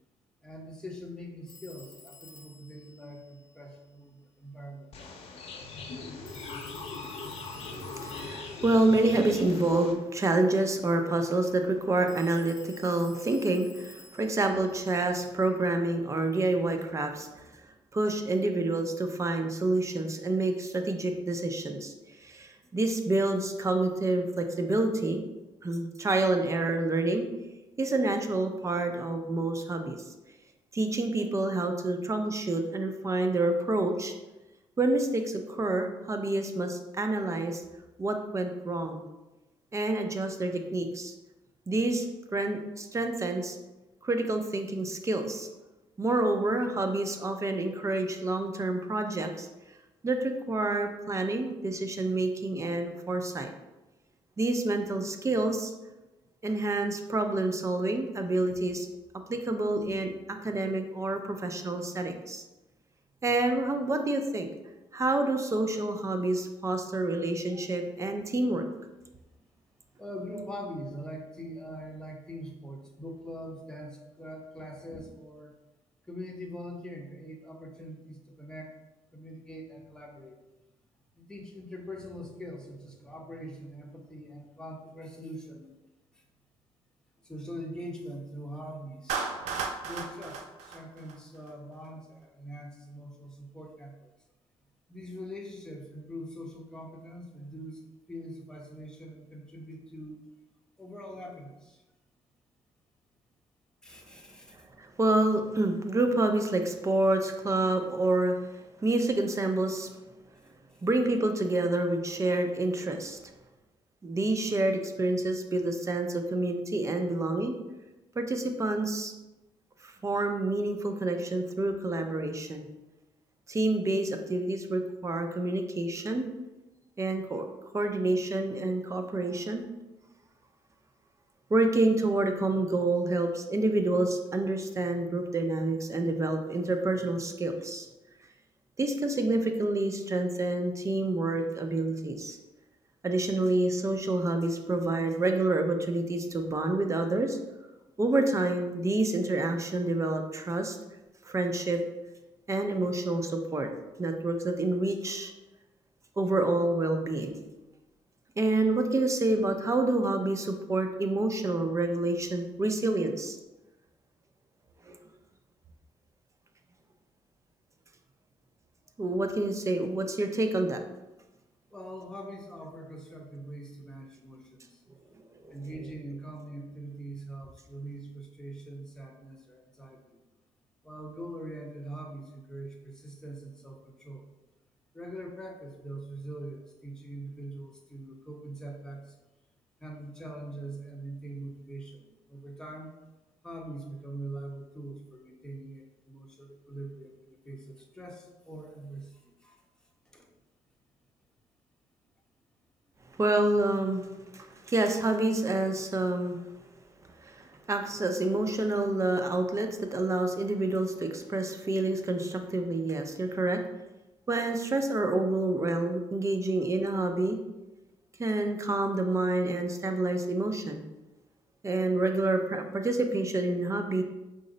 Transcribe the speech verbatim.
And decision-making skills applicable to daily life and professional environments. Well, many habits involve challenges or puzzles that require analytical thinking. For example, chess, programming, or D I Y crafts push individuals to find solutions and make strategic decisions. This builds cognitive flexibility. Trial and error learning is a natural part of most hobbies, teaching people how to troubleshoot and refine their approach. When mistakes occur, hobbyists must analyze what went wrong and adjust their techniques. This strength- strengthens critical thinking skills. Moreover, hobbies often encourage long term projects that require planning, decision making, and foresight. These mental skills enhance problem solving abilities applicable in academic or professional settings. And how- what do you think? How do social hobbies foster relationship and teamwork? Uh, group hobbies, I like, te- I like team sports, book clubs, dance cla- classes, or community volunteering create opportunities to connect, communicate, and collaborate. They teach interpersonal skills such as cooperation, empathy, and conflict resolution. Social engagement through hobbies builds trust, strengthens uh, bonds, and enhances emotional support networks. These relationships improve social competence, reduce feelings of isolation, and contribute to overall happiness. Well, group hobbies like sports, club, or music ensembles bring people together with shared interest. These shared experiences build a sense of community and belonging. Participants form meaningful connection through collaboration. Team based activities require communication and co- coordination and cooperation. Working toward a common goal helps individuals understand group dynamics and develop interpersonal skills. This can significantly strengthen teamwork abilities. Additionally, social hobbies provide regular opportunities to bond with others. Over time, these interactions develop trust, friendship, and emotional support networks that enrich overall well being. And what can you say about how do hobbies support emotional regulation resilience? What can you say? What's your take on that? Well, hobbies offer constructive ways to manage emotions. Engaging in calming activities helps release frustration, sadness, or anxiety, while goal oriented hobbies encourage persistence and self control. Regular practice builds resilience, teaching individuals to cope with setbacks, handle challenges, and maintain motivation. Over time, hobbies become reliable tools for maintaining e- emotional equilibrium in the face of stress or adversity. Well, um, yes, hobbies as um, acts as emotional uh, outlets that allows individuals to express feelings constructively. Yes, you're correct. When stressed or overwhelmed, engaging in a hobby can calm the mind and stabilize emotion. And regular pra- participation in hobby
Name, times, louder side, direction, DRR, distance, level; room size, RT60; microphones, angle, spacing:
voice 1, 0.4-5.1 70.0-75.5 76.1-78.7 79.1-80.4 81.1-85.7 86.1-86.2 87.2-89.2 89.8-94.1 94.9-97.8 98.1-100.2 100.8-101.8 103.8-104.6 171.7-174.8 175.5-180.2 180.8-184.2 184.9-189.1 189.8-192.9 193.4-199.6 200.1-200.3, right 1 dB, 5° left, 0 dB, 0.9 m, -43 dB
Telephone, 1.5-4.1 6.3-9.9 12.1-15.6, left 3 dB, 40° left, 0.9 m, -54 dB
sound 1, 4.9-9.9, left 3 dB, 65° left, 0.7 m, -41 dB
voice 2, 7.5-17.4 17.9-25.2 25.6-27.3 27.8-30.0 30.7-34.1 34.8-37.6 38.0-39.0 39.7-41.1 41.7-42.1 42.3-43.6 44.0-45.5 46.0-49.5 50.0-53.5 54.4-55.7 56.4-58.9 59.3-62.4 63.2-64.5 64.9-68.6 104.8-109.9 110.8-113.2 114.0-117.6 118.2-119.1 119.8-122.7 123.5-126.3 127.0-127.4 127.7-129.6 131.5-137.9 138.8-142.4 143.0-147.4 148.0-150.8 151.2-151.8 152.5-153.7 154.0-155.3 156.2-157.4 158.4-163.4 164.9-165.0 169.0-170.8 175.4-175.5 203.1-204.1 204.3-206.4 207.2-213.6 214.3-217.4 218.2-220.8 221.6-224.0, right 2 dB, 25° right, 5 dB, 0.6 m, -28 dB
Clapping, 89.1-91.5, right 5 dB, 85° right, 0.5 m, -34 dB
5.0 x 2.1 x 3.8 m, 1.0 s
cardioid pair, 75°, 11 cm